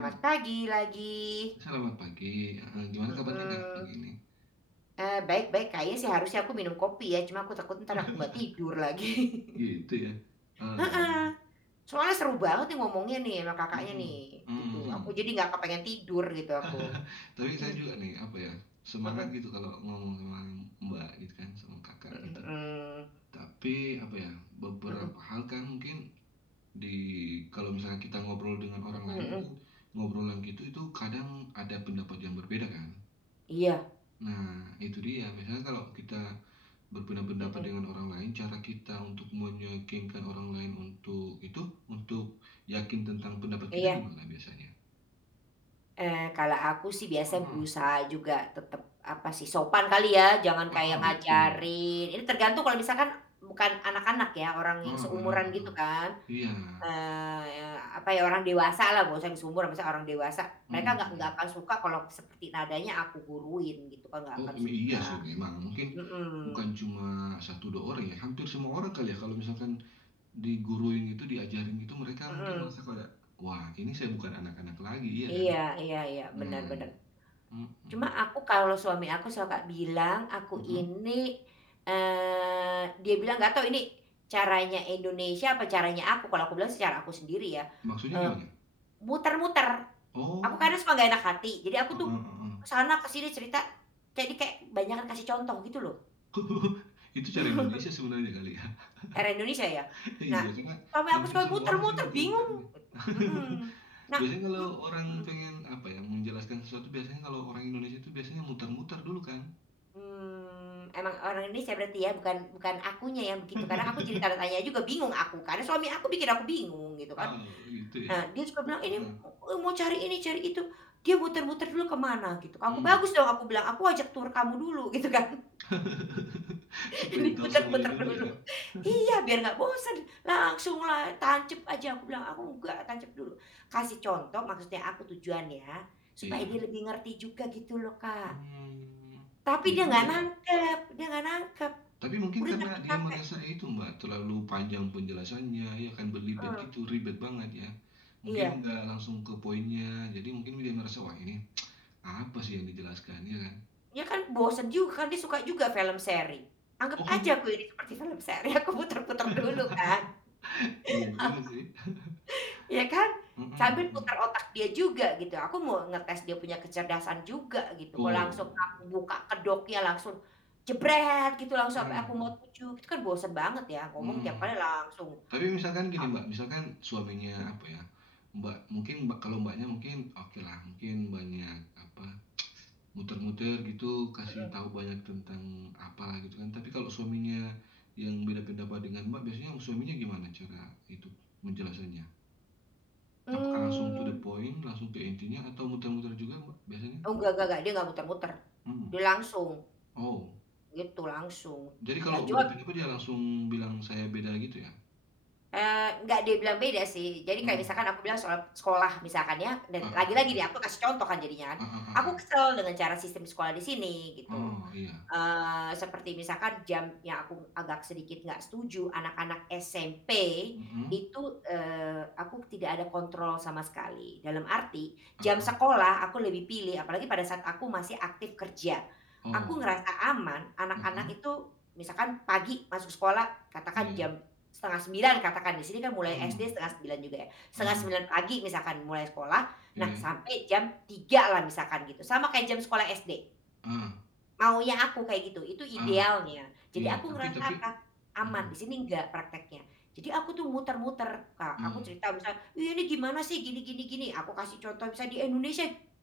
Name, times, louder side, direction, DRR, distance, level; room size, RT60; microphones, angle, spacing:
voice 1, 0.0-1.5 3.1-3.9 5.0-9.3 10.8-11.4 11.9-14.4 14.7-16.9 17.6-17.8 19.2-19.3 22.1-23.1 25.0-25.1 29.1-29.5 33.5-33.8 37.5-37.7 43.7-44.0 46.0-48.5 49.0-53.2 53.4-56.1 56.8-62.0 62.4-64.6 64.9-65.2 65.9-66.6 72.3-72.7 75.3-76.9 77.9-81.3 81.9-83.9 84.3-87.6 88.1-88.3 89.0-89.8 90.5-92.1 92.7-93.6 94.2-95.9 97.3-97.7 99.1-99.8 100.3-100.4 100.9-102.6 103.3-103.6 104.1-104.2 104.6-104.7 105.2-105.3 109.9-117.3 118.1-125.4 126.9-134.9 135.2-135.8 136.2-138.3 139.5-141.7 142.4-142.5 142.9-143.0 146.4-146.6 148.3-148.5 153.9-156.4 156.8-160.0 160.8-161.3 162.3-163.1 163.6-168.3 168.6-170.2 170.7-172.3 172.6-175.2 176.0-176.1 184.4-184.5 193.3-194.2 197.0-198.4 198.9-199.6 200.7-201.7 202.1-202.4 205.5-211.6 211.9-214.5 215.1-220.5 220.9-224.9 225.2-228.1 228.4-228.8 229.5-231.4 231.8-233.3 233.7-234.2 234.6-239.4 239.8-243.2 244.4-246.5 246.7-247.7 248.1-249.2 249.5-249.6 250.0-255.7, equal, ahead, -2 dB, 1.5 m, -31 dB
voice 2, 1.6-4.2 7.9-8.4 9.6-10.2 10.6-11.2 13.7-14.2 14.4-15.2 16.6-22.7 23.3-26.1 26.7-29.6 29.9-33.0 34.2-44.7 47.3-47.6 50.7-51.6 54.8-55.7 56.3-56.8 60.7-61.3 64.4-70.0 70.3-73.1 73.4-75.5 76.3-76.9 77.5-78.1 80.6-80.9 87.8-88.5 90.1-90.7 91.9-92.6 96.3-99.2 99.9-100.8 101.1-102.6 102.9-109.5 113.5-114.2 117.2-118.2 118.8-119.1 122.7-123.0 125.7-128.3 128.7-129.0 136.2-136.6 138.3-139.3 139.6-140.2 142.0-153.6 157.0-157.2 159.2-159.9 160.4-162.1 162.4-162.7 163.4-164.0 168.0-168.6 171.8-172.3 174.0-174.5 175.3-182.2 182.5-182.7 182.9-191.1 191.4-192.1 193.3-197.0 198.7-199.0 199.9-200.3 201.8-204.7 207.4-207.7 209.8-210.2 211.6-212.1 214.3-215.0 220.5-221.0 225.2-225.5 229.2-229.6 230.7-231.1 233.7-234.0 236.1-236.5 237.6-237.8 239.8-240.0 243.6-244.0 245.7-246.0 246.7-247.6 248.2-248.5 251.6-251.9, left 1 dB, 85° right, 2 dB, 1.9 m, -38 dB
8.1 x 3.5 x 6.5 m, 0.41 s
head